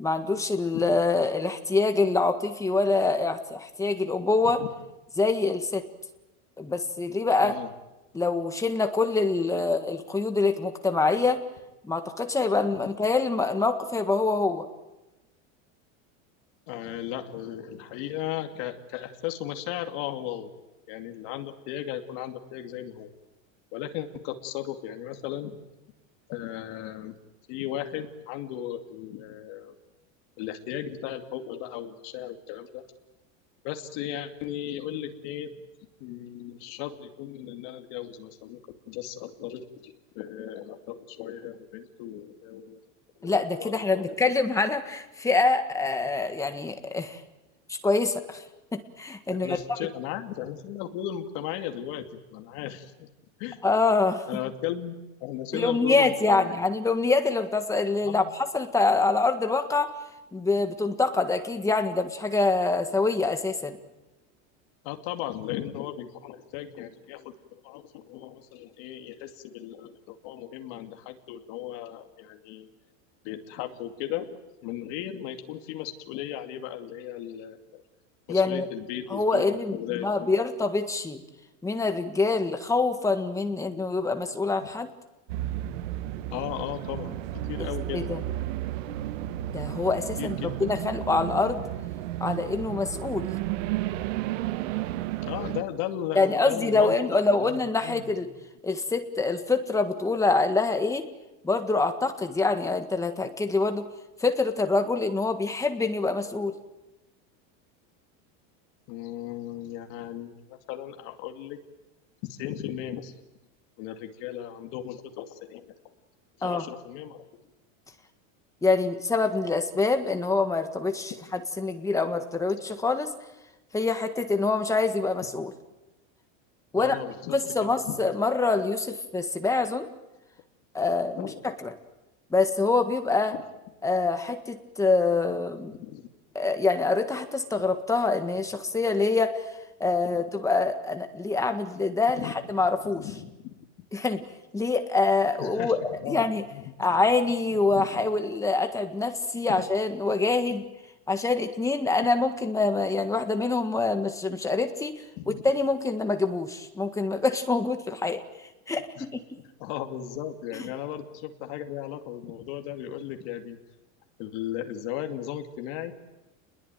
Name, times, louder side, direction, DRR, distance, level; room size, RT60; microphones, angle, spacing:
voice 1, 0.0-4.6 5.2-5.8 6.6-7.6 8.1-11.4 11.8-14.7 43.2-47.2 47.7-48.4 48.7-49.6 53.6-54.2 55.5-59.9 60.3-63.8 78.3-78.7 79.1-81.2 81.6-84.9 87.6-87.7 87.9-88.2 89.5-91.6 92.2-93.3 96.1-98.3 98.6-101.1 101.4-103.9 104.2-106.6 116.4-116.6 118.6-123.1 123.7-125.5 126.7-127.0 127.3-129.9 130.7-131.7 132.3-133.3 133.8-135.8 136.3-139.4 139.8-143.0 143.9-144.2 144.5-145.8 146.1-146.4 146.8-150.6 151.1-154.9 155.3-159.4 160.5-160.6, left 3 dB, 10° left, 7 dB, 1.6 m, -25 dB
voice 2, 16.7-20.5 20.9-23.1 23.7-25.6 26.3-27.2 27.5-29.8 30.4-32.8 33.6-35.5 36.0-42.8 43.2-44.1 49.3-52.0 52.3-53.1 53.4-53.6 54.3-56.6 58.0-58.3 64.8-72.7 73.2-74.3 74.6-77.8 78.3-80.3 86.3-87.2 87.5-88.1 90.2-91.1 95.3-96.9 97.3-98.1 108.9-111.6 112.2-113.1 113.8-115.9 116.4-117.2 126.8-128.0 131.2-131.5 133.3-133.4 135.7-136.1 142.2-142.3 143.0-143.9 145.4-147.0 147.5-148.1 149.5-149.7 155.2-155.4 159.0-159.1 159.6-163.6 164.2-165.9, left 11 dB, 50° left, 5 dB, 2.6 m, -36 dB
sound 1, 85.3-95.6, right 14 dB, 70° right, 1.5 m, -33 dB
29.5 x 21.5 x 9.1 m, 1.0 s
supercardioid pair, 165°, 39 cm